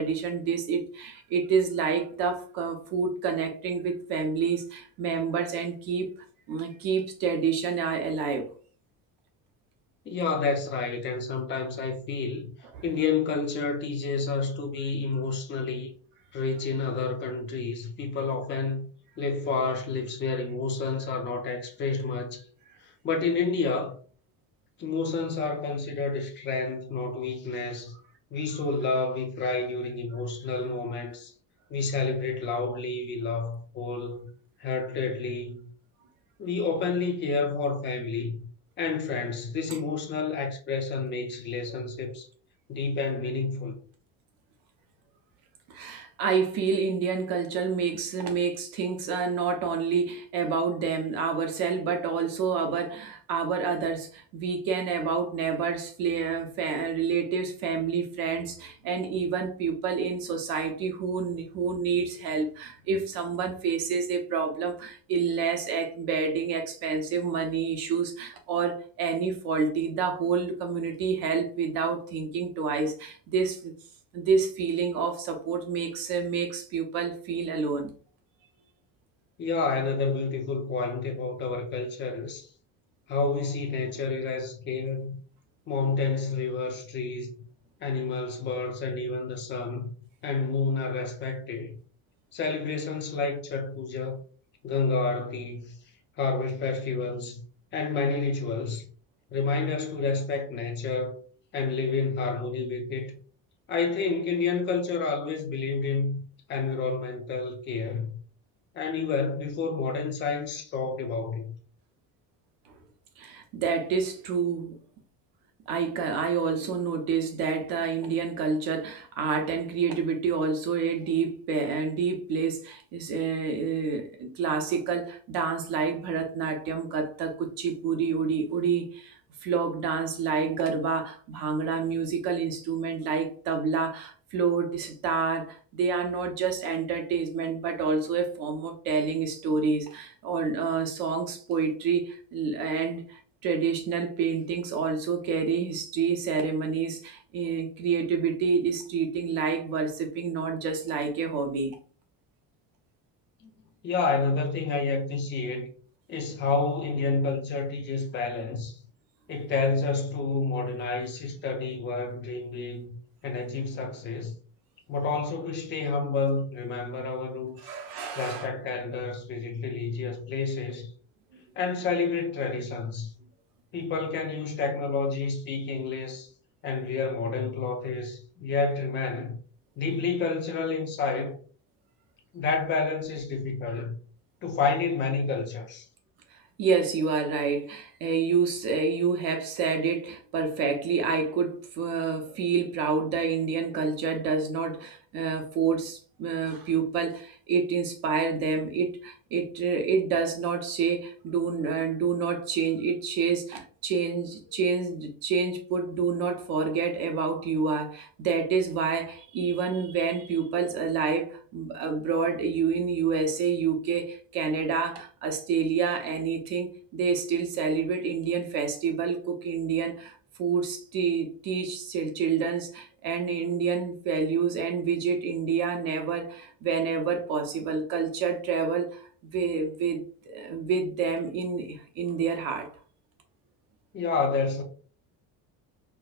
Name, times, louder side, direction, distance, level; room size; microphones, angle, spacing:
voice 1, 0.0-6.1 6.5-8.5 45.7-73.7 74.1-77.9 113.2-114.7 115.7-129.2 129.4-151.8 167.6-168.5 171.3-171.4 186.6-229.1 229.3-232.7, right 5 dB, 65° right, 0.8 m, -28 dB
voice 2, 10.1-12.5 12.8-15.9 16.3-18.9 19.2-22.4 23.0-24.0 24.8-27.9 28.3-31.3 31.7-34.3 34.6-35.7 36.4-38.4 38.8-42.3 42.7-43.8 79.4-82.5 83.1-85.2 85.7-87.3 87.8-89.9 90.2-91.8 92.3-94.2 94.6-95.8 96.2-97.4 97.7-98.8 99.3-101.2 101.5-103.1 103.7-106.2 106.5-108.2 108.7-111.5 153.8-155.7 156.1-158.8 159.3-163.0 163.2-164.3 164.9-167.6 168.2-170.9 171.6-173.1 173.7-176.3 176.6-179.4 179.8-181.4 182.3-184.0 184.4-185.8 233.9-234.6, left 4 dB, 30° left, 0.6 m, -29 dB
4.6 x 2.2 x 2.4 m
cardioid pair, 170°, 38 cm